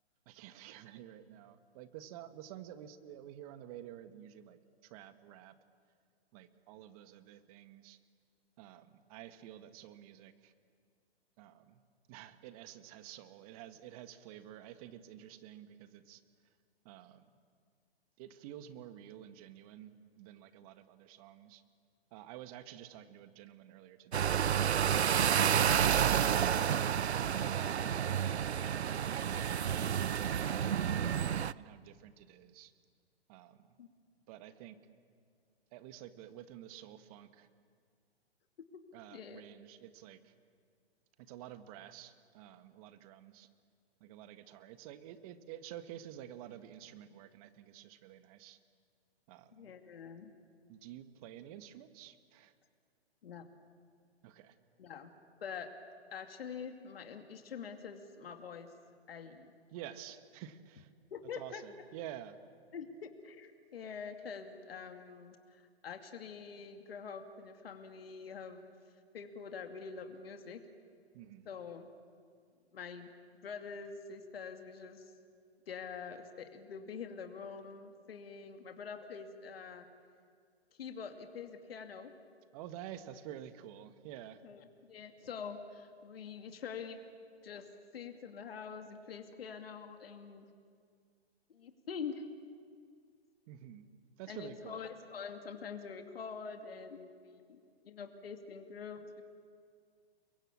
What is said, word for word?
I can't think of any right now. Like the so the songs that we that we hear on the radio are usually like trap, rap, like all of those other things. Um, I feel that soul music, um, in essence, has soul. It has it has flavor. I think it's interesting because it's um, it feels more real and genuine than like a lot of other songs. Uh, I was actually just talking to a gentleman earlier today. And how different it is. Um, but I think, at least like the within the soul funk uh, yeah. range, it's like it's a lot of brass, um, a lot of drums, like a lot of guitar. It's like it, it it showcases like a lot of the instrument work, and I think it's just really nice. Um, yeah. Do you play any instruments? No. Okay. No, but actually, my instrument is my voice. I. Yes. That's awesome. Yeah. Yeah, because um, I actually grew up in a family of people that really love music. Mm-hmm. So my brothers, sisters, we just yeah, they'll be in the room singing. My brother plays uh, keyboard. He plays the piano. Oh, nice. That's really cool. Yeah. Yeah. So we literally just sit in the house. He plays piano and he sing. Mm-hmm. That's and really it's cool. always fun. Sometimes we record and we, you know, play in groups.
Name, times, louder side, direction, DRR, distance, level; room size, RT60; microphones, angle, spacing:
voice 1, 0.2-5.5 6.3-8.0 8.6-10.5 11.4-11.8 12.1-16.2 16.8-17.3 18.2-21.6 22.1-25.9 26.4-26.9 27.5-28.6 29.2-31.2 31.5-32.7 33.3-33.7 34.3-34.8 35.7-37.5 38.9-40.3 41.2-43.5 44.0-48.6 49.3-49.7 50.7-52.5 54.2-54.6 59.7-60.9 61.3-62.4 71.1-71.5 82.5-84.4 93.5-93.9 94.2-94.8, right 11 dB, 35° right, 11 dB, 1.6 m, -50 dB
sound 1, 24.1-31.5, right 8 dB, 80° right, 0.7 m, -30 dB
voice 2, 39.1-39.4 49.5-50.3 53.2-53.5 54.8-55.1 55.4-55.7 56.1-58.7 59.1-59.5 61.1-61.6 62.7-68.7 69.1-70.6 71.5-71.9 72.7-73.1 73.4-75.1 75.7-79.9 80.8-82.1 84.4-87.0 87.4-90.4 91.5-92.2 94.3-97.6 97.8-99.2, left 6 dB, 65° left, 6 dB, 2.5 m, -45 dB
29.5 x 23.0 x 8.7 m, 2.2 s
hypercardioid pair, 130°, 32 cm